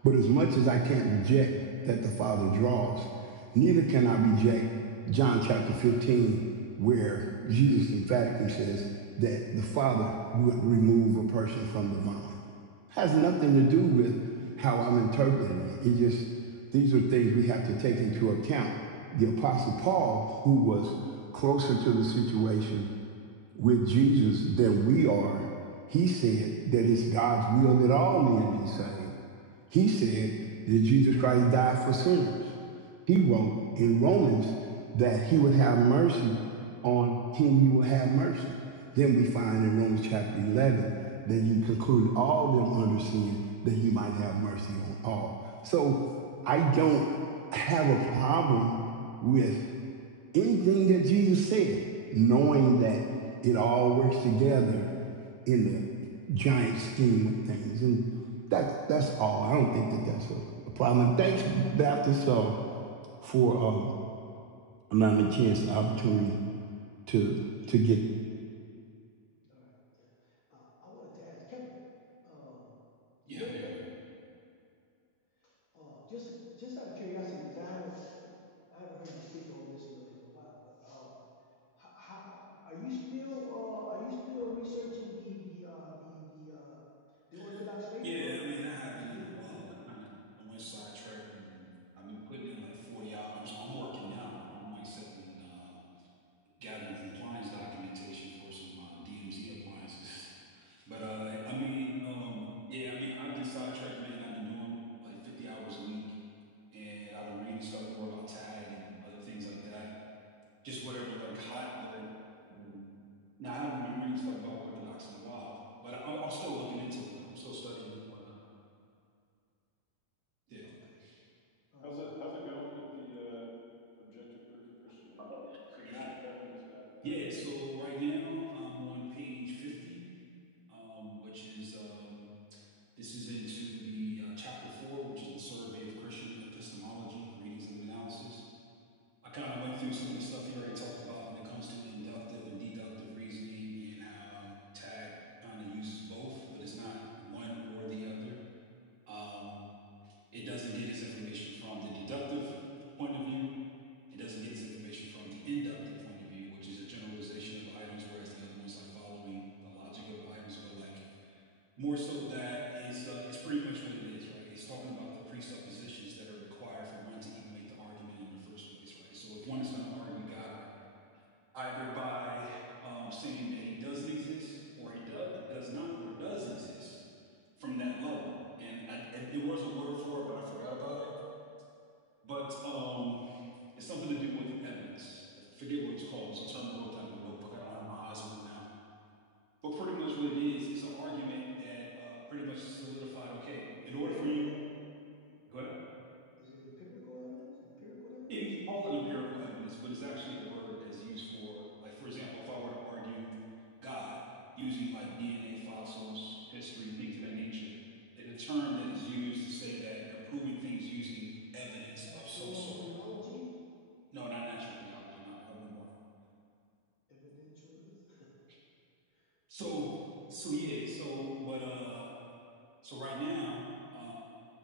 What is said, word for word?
But as much as I can't reject that the Father draws, neither can I reject John chapter fifteen, where Jesus emphatically says that the Father would remove a person from the vine. Has nothing to do with how I'm interpreting it. It just, these are things we have to take into account. The Apostle Paul, who was closer to the situation with Jesus than we are, he said that it's God's will that all men be saved. He said that Jesus Christ died for sinners. He wrote in Romans that he would have mercy on whom he will have mercy. Then we find in Romans chapter eleven that he concluded all them under sin, that he might have mercy on all. So I don't have a problem with anything that Jesus said, knowing that it all works together in the giant scheme of things. And that, that's all. I don't think that that's a, a problem. Thanks, Baptist, uh, for uh, allowing me a chance, the opportunity to, to get Just, just out of curiosity, because I haven't, I haven't heard you speak on this in a, in a while. But uh, how, are you still, uh, are you still researching the the uh, the the, uh, the Orthodox faith? Yeah, I mean, I haven't. Uh, I kind of I went sidetracked, and I've been putting in like forty hours. I'm working now. I'm like setting, uh, gathering compliance documentation for some uh, D M T appliances. But uh, I mean, um, yeah, I mean, I've been sidetracked, man. I've been doing like fifty hours a week, and I've been reading stuff more about tag and other things like that. Just whatever, like hot. Whatever. Now, I haven't been reading stuff about Orthodox in a while, but I'm, I'm still looking into it. I'm still studying and whatnot. Yeah. How's it, how's it going with the uh, Objective Proof of Christianity? So you're not done with that? Yeah, so right now I'm on page fifty, um, which is, um, this is into the uh, chapter four, which is the survey of Christian epistemology, readings and analysis. I kind of went through some of the stuff you already talked about when it comes to inductive and deductive reasoning and how tag kind of uses both, but it's not one or the other. Um, it doesn't get its information from the deductive point of view. It doesn't get its information from the inductive point of view, which is a generalization of items, whereas the other one's like following the logic of items, but like more so that it's, uh, it's pretty much what it is, right? It's talking about the presuppositions that are required for one to even make the argument in the first place, right? So if one is going to argue God either by um, saying that he doesn't exist, or he does, does not, or does exist from that level. And I, it was a word for it, but I forgot about it. But um, it's something to do with evidence. I forget what it's called. It's a term I wrote down in the notebook. I don't have my eyes on it now. But pretty much what it is, it's an argument that uh, pretty much solidified, okay, in order for you, go ahead. Is it empirical evidence? Empirical evidence? Yeah, you can call it empirical evidence, but it's actually a word that's used for, like, for example, if I were to argue God using like D N A fossils, history, things of that nature, and a term that is used to say that you're proving things using evidence of some sort. No, not natural theology, not other. Evidentialism. So, so yeah, so, but, uh, so right now,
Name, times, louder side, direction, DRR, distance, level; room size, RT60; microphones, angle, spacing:
voice 1, 0.0-1.5 1.8-3.1 3.5-4.6 5.1-6.4 6.8-8.9 9.2-12.4 12.9-14.2 14.6-16.2 16.7-18.7 19.1-20.9 21.3-22.9 23.6-25.5 25.9-29.1 29.7-30.3 30.7-32.5 33.1-34.5 34.9-36.4 36.8-38.6 38.9-40.9 41.2-46.0 46.4-47.0 47.5-48.8 49.2-49.7 50.3-51.8 52.1-53.0 53.4-54.9 55.5-55.8 56.3-58.0 58.5-60.4 60.8-62.6 63.2-63.9 64.9-66.4 67.1-68.0, right 5 dB, 80° right, 3 dB, 1.7 m, -26 dB
voice 2, 70.5-71.8 72.2-72.7 73.3-73.8 75.7-78.4 78.7-81.1 81.8-86.8 87.3-88.3 88.9-89.9 90.5-90.7 120.6-121.0 121.7-121.9 194.1-194.6 195.2-195.3 196.4-198.4 202.2-202.5 212.0-213.6 217.1-218.3, left 2 dB, 50° left, -6 dB, 1.8 m, -44 dB
voice 3, 73.3-73.8 87.3-87.6 88.0-91.7 91.9-95.8 96.6-106.0 106.7-110.0 110.6-112.1 112.5-112.8 113.4-118.4 120.5-120.7 121.0-121.2 125.2-126.1 127.0-130.0 130.7-132.7 133.0-138.5 139.2-145.1 145.4-148.4 149.1-149.7 150.0-153.5 154.1-161.4 161.8-170.7 171.5-177.1 177.6-181.1 182.2-183.5 183.8-188.6 189.6-194.5 195.5-195.8 198.3-203.3 203.8-204.2 204.6-207.7 208.1-212.8 214.1-215.8 218.5-218.6 219.5-219.9 220.3-222.1 222.8-223.6 223.9-224.1, right 1 dB, 55° right, -4 dB, 2.4 m, -41 dB
voice 4, 121.8-123.5 124.0-125.4 125.8-127.4, left 2 dB, 80° left, -5 dB, 3.4 m, -46 dB
9.4 x 6.5 x 7.2 m, 2.4 s
omnidirectional pair, 3.7 m